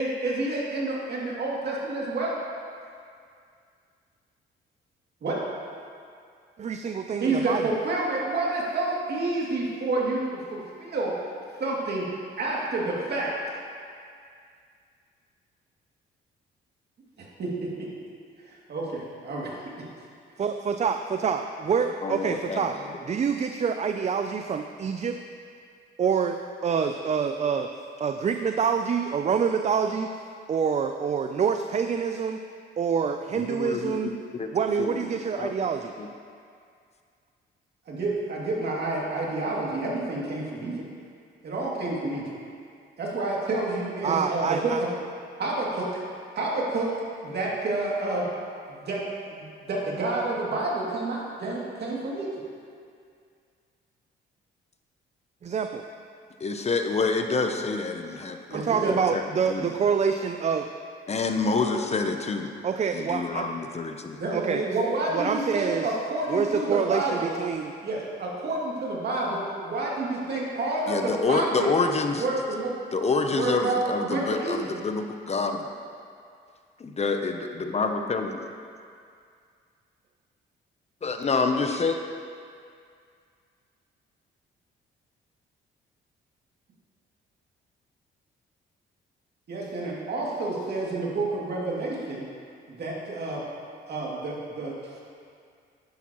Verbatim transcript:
Is he in the, in the Old Testament as well? What? Every single thing in the Bible. He's fulfilled it. Why is it so easy for you to fulfill something after the fact? Okay, all right. For, for top, for top, where, okay, for top, do you get your ideology from Egypt or uh, uh, uh, uh, Greek mythology or Roman mythology or or Norse paganism or Hinduism? Well, I mean, where do you get your ideology? I get, I get my ideology. Everything came from Egypt. It all came from Egypt. That's why I tell you in uh, uh, the book, Habakkuk, Habakkuk, that uh, uh, that. that the God of the Bible came out, came, came from Egypt. Example. It said, well, it does say that it happened. I'm talking about the, the correlation of. And Moses said it too. Okay, well, I'm, okay. Well, what I'm saying is, where's the correlation the between? Yes, according to the Bible, why do you think all yeah, the, or, the, the origins, the origins of, of the of the biblical God, the it, the Bible tells us. But no, I'm just saying. Yes, and it also says in the book of Revelation that uh, uh, the, the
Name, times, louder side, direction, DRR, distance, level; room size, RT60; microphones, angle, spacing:
voice 1, 0.0-2.3 5.2-5.4 7.2-11.1 11.6-12.1 12.4-13.3 17.2-17.9 18.7-19.6 37.9-40.8 41.4-42.3 43.0-44.9 45.4-46.0 46.4-46.9 47.2-48.3 48.7-52.3 58.5-59.0 64.2-67.4 67.8-71.7 72.1-74.6 89.5-92.2 92.7-93.4 93.9-95.0, right 2 dB, 55° right, -4 dB, 2.5 m, -29 dB
voice 2, 6.6-7.8 20.4-22.8 23.0-25.2 26.0-27.7 28.0-30.1 30.5-32.4 32.8-34.1 34.5-35.9 44.0-44.8 55.4-55.8 58.5-60.7 62.6-63.5 64.3-64.6 65.1-66.0 66.3-67.7, right 6 dB, 35° right, 6 dB, 0.4 m, -26 dB
voice 3, 22.0-22.8 33.4-34.5 34.8-35.0 35.4-35.5 36.0-36.1 56.4-58.6 59.1-59.2 59.5-59.7 61.1-62.5 62.9-64.2 70.9-72.2 72.9-75.7 76.8-78.4 81.0-82.0, left 4 dB, 35° left, 5 dB, 0.7 m, -27 dB
11.5 x 10.5 x 3.0 m, 2.3 s
cardioid pair, 90°, 20 cm